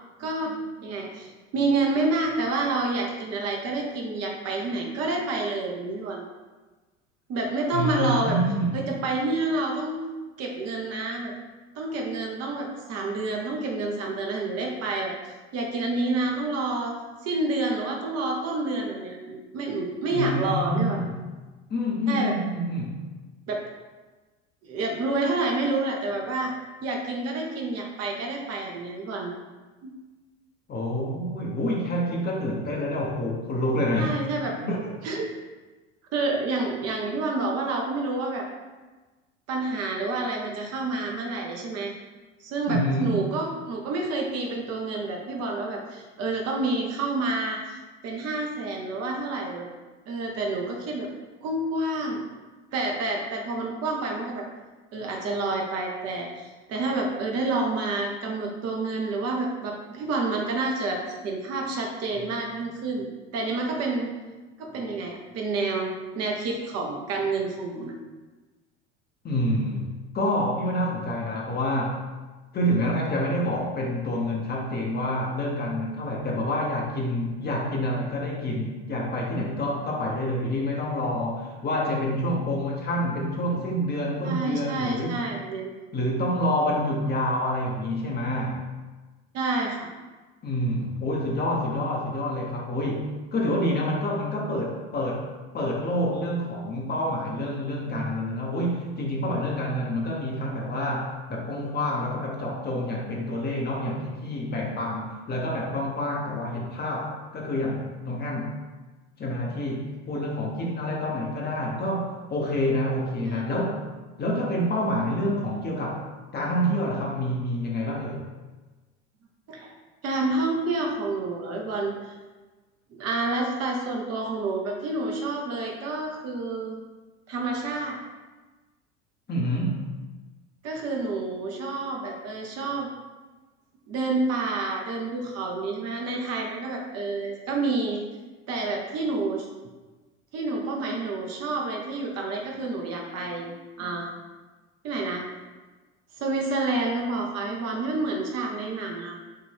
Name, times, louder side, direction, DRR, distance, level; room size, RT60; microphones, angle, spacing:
voice 1, 0.2-6.2 7.3-8.4 8.7-10.0 10.4-11.3 11.7-15.1 15.5-16.9 17.2-21.0 22.1-22.3 23.5-23.6 24.6-26.5 26.8-29.3 29.8-29.9 34.0-34.5 35.0-35.2 36.1-38.5 39.5-41.9 42.4-47.8 48.0-49.7 50.1-51.1 51.4-52.2 52.7-54.4 54.9-64.1 64.6-67.9 84.2-85.7 89.3-89.9 113.2-113.4 119.5-119.7 120.0-122.1 122.9-126.7 127.3-128.0 130.6-132.9 133.9-138.0 138.5-139.5 140.3-143.5 143.8-144.1 144.8-145.2 146.2-149.2, right 3 dB, 40° right, 0 dB, 0.9 m, -28 dB
voice 2, 7.7-8.8 20.1-21.2 21.7-23.0 30.7-34.2 34.6-34.9 42.7-43.2 69.2-72.0 72.5-85.2 85.9-88.6 90.4-95.3 95.5-108.6 109.2-113.8 114.2-116.0 116.3-118.3 129.3-129.9, equal, 25° left, -1 dB, 0.9 m, -27 dB
5.5 x 2.6 x 3.4 m, 1.2 s
figure-of-eight pair, 75°, 36 cm